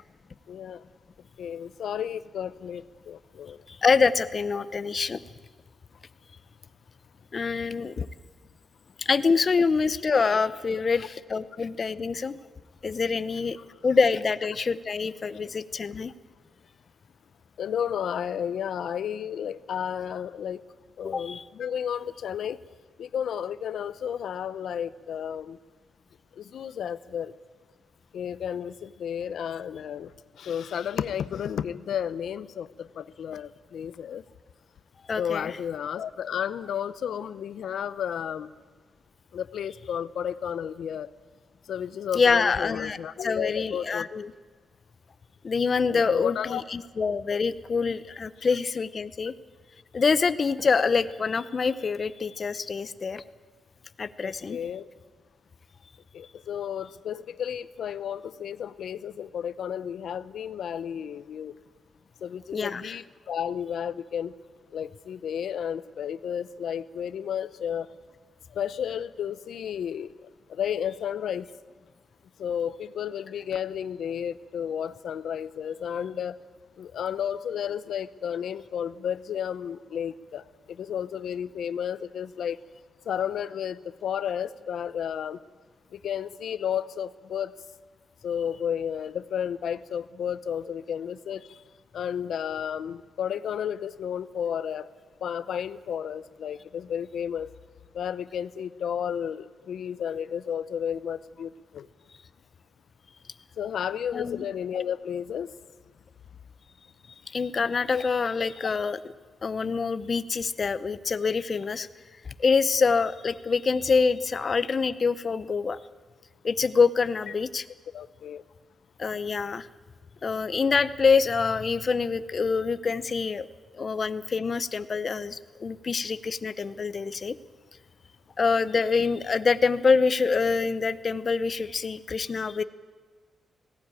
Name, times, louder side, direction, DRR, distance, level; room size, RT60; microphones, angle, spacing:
voice 1, 0.5-0.8 1.4-3.6 17.6-20.6 21.0-22.6 23.0-25.6 26.4-27.3 28.1-30.1 30.4-34.2 35.2-38.5 39.3-41.1 41.7-44.1 45.9-46.6 54.2-54.9 56.1-61.5 62.2-64.3 64.7-67.9 68.5-70.1 70.5-71.5 72.4-76.3 76.8-80.4 80.7-82.6 83.1-85.4 86.0-87.5 88.2-91.5 91.9-94.9 95.2-97.5 97.9-101.9 103.6-105.5 107.9-108.0 117.9-118.4, left 8 dB, 75° left, 15 dB, 0.6 m, -32 dB
voice 2, 3.8-5.2 7.3-8.1 9.0-12.4 12.8-13.6 13.8-16.1 21.0-21.4 35.1-35.5 42.1-44.3 45.4-49.3 49.9-53.2 54.0-54.6 62.5-63.0 104.1-104.4 107.3-109.0 109.4-111.9 112.4-115.8 116.4-117.6 119.0-119.7 120.2-123.5 123.7-127.4 128.4-132.6, left 5 dB, 40° left, 14 dB, 0.7 m, -25 dB
17.5 x 17.5 x 9.1 m, 1.5 s
wide cardioid pair, 135°, 0 cm